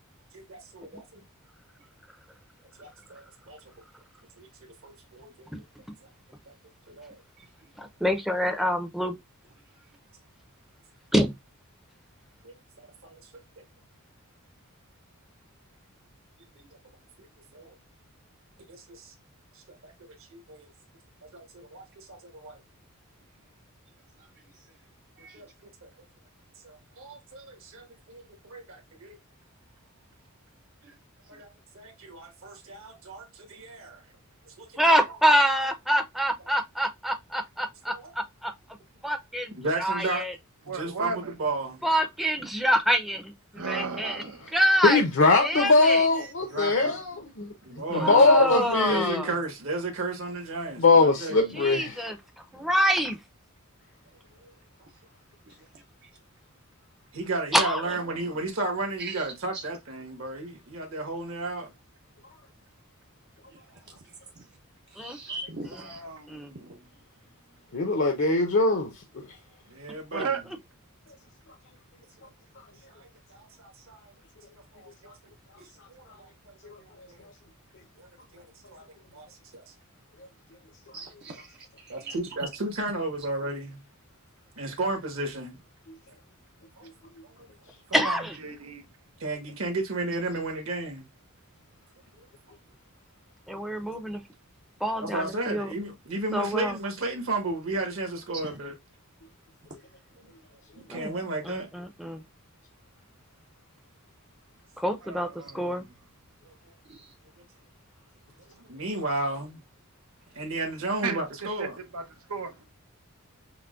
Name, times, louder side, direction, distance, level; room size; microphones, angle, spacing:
voice 1, 0.3-1.2 2.8-3.6 4.4-4.5 4.8-5.5 6.0-6.1 6.5-6.6 6.9-7.2 12.4-13.2 17.5-17.8 18.7-19.1 19.8-19.9 20.3-20.7 21.3-22.6 25.3-25.9 26.6-29.1 31.3-34.0 34.6-34.7 35.1-35.2 37.9-38.1 39.6-40.3 40.6-41.9 46.5-46.9 47.6-51.5 54.4-54.5 57.1-61.7 69.7-70.4 72.9-74.1 74.5-75.1 75.9-77.3 78.0-79.3 79.5-79.6 81.9-83.8 84.6-85.6 86.8-86.9 87.2-87.3 89.2-91.1 95.0-98.7 100.5-101.7 106.4-106.7 108.6-109.6 110.3-111.8, right 2 dB, 65° right, 1.4 m, -34 dB
voice 2, 7.8-9.2 11.1-11.3 34.8-38.5 39.0-40.3 41.8-45.0 45.4-46.1 48.0-49.3 51.6-52.2 52.5-53.2 57.5-57.8 65.0-65.2 66.3-66.5 70.1-70.3 87.9-88.4 93.5-94.2 94.8-95.7 96.3-96.8 100.9-101.1 101.4-102.2 104.8-105.3 105.5-105.9, equal, ahead, 0.5 m, -26 dB
voice 3, 40.7-41.3 43.5-44.6 57.8-58.0 58.3-58.4 65.8-66.6 70.1-70.4 87.9-88.8 105.0-105.9 111.0-111.2 111.6-111.7 111.9-112.0 112.3-112.6, right 4 dB, 85° right, 0.9 m, -35 dB
voice 4, 44.8-47.5 47.9-49.2 50.8-52.0 67.7-68.9, left 3 dB, 60° left, 0.6 m, -21 dB
voice 5, 59.0-59.7 63.9-64.0 64.9-66.0 66.5-66.8 75.6-75.7 80.9-82.1 98.4-98.6 106.9-107.1, right 3 dB, 50° right, 0.6 m, -41 dB
5.8 x 2.2 x 2.4 m
head